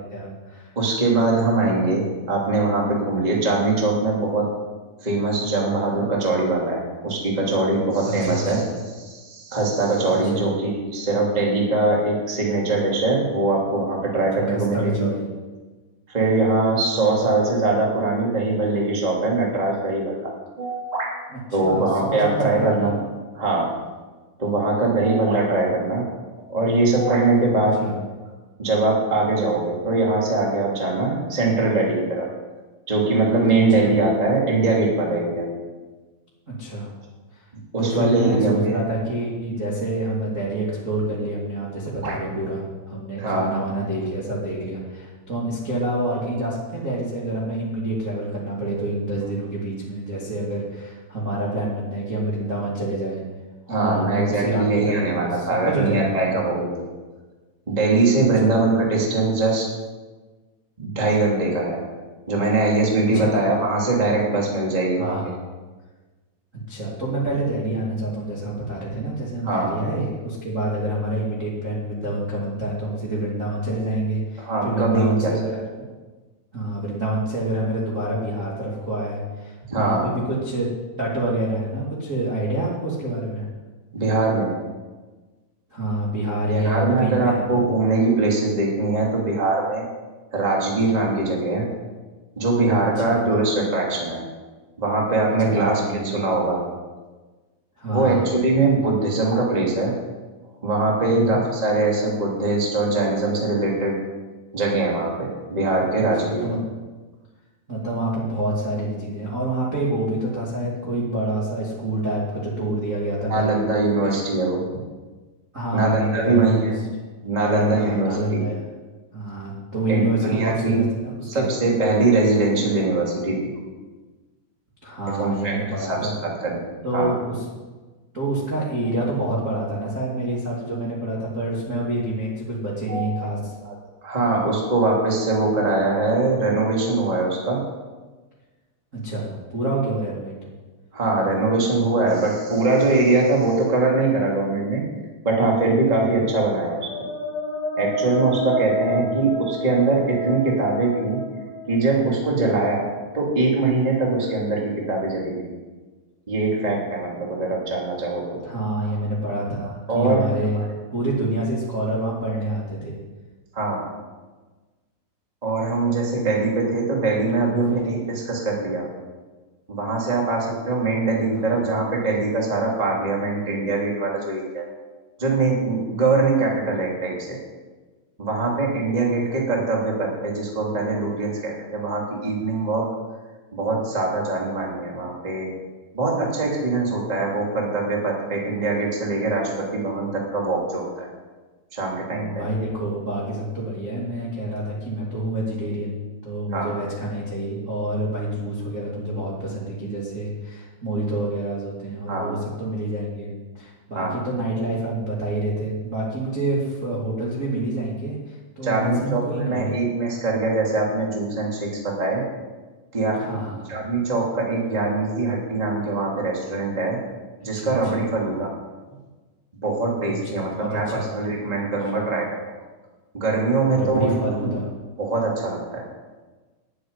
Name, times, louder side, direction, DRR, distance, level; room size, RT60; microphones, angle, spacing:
voice 1, 0.1-0.7 8.2-8.7 10.3-10.5 14.5-15.2 17.0-17.1 21.3-22.9 27.8-28.0 33.5-33.9 36.5-36.9 37.3-37.4 37.8-53.2 53.7-56.2 58.4-58.6 63.1-63.3 65.0-65.3 66.7-75.6 76.5-80.7 81.0-83.4 85.7-87.7 92.9-93.2 95.4-96.0 97.8-98.3 101.0-101.4 106.2-106.6 107.7-113.6 115.5-116.7 117.4-118.6 119.1-121.5 124.8-126.1 126.8-127.4 128.1-133.5 138.9-140.3 145.9-146.2 148.8-149.1 158.4-160.6 160.9-163.0 167.4-168.0 171.3-171.6 192.1-195.9 196.2-203.3 203.5-209.7 213.1-213.7 217.5-218.1 220.3-221.1 223.8-224.7, right 1 dB, 30° right, -6 dB, 1.4 m, -27 dB
voice 2, 0.7-4.5 5.0-8.6 9.1-15.1 16.1-20.3 20.6-21.2 21.5-22.9 23.3-23.7 24.4-26.1 26.5-27.8 28.6-32.3 32.9-35.5 37.7-38.8 39.5-39.6 42.0-42.2 43.2-43.5 53.7-56.7 57.7-59.7 60.8-61.8 62.3-65.2 69.4-69.8 74.4-75.3 79.7-80.1 83.9-84.5 86.5-89.8 90.3-91.7 92.3-94.2 94.8-96.6 97.9-100.0 100.6-104.0 104.5-106.6 113.3-114.6 115.7-116.7 117.2-118.4 119.9-120.8 121.2-123.5 125.1-126.6 126.9-127.1 132.9-133.3 133.6-133.7 134.0-137.6 140.9-144.8 145.2-146.9 147.7-151.2 151.7-152.9 153.1-155.4 156.3-158.4 158.9-159.0 159.6-160.3 160.5-160.7 163.5-163.9 165.4-168.9 169.7-174.6 175.2-177.4 178.2-182.9 183.5-185.5 185.9-191.1 191.7-192.4 196.5-196.7 202.1-202.4 203.9-204.2 208.6-212.2 212.9-213.2 213.7-217.0 217.4-218.5 219.6-222.4 223.1-224.1 224.4-224.6 225.0-225.8, right 3 dB, 15° right, -2 dB, 1.4 m, -22 dB
sound 1, 146.5-152.3, equal, 55° left, 0.8 m, -29 dB
11.0 x 8.2 x 9.7 m, 1.3 s
omnidirectional pair, 5.8 m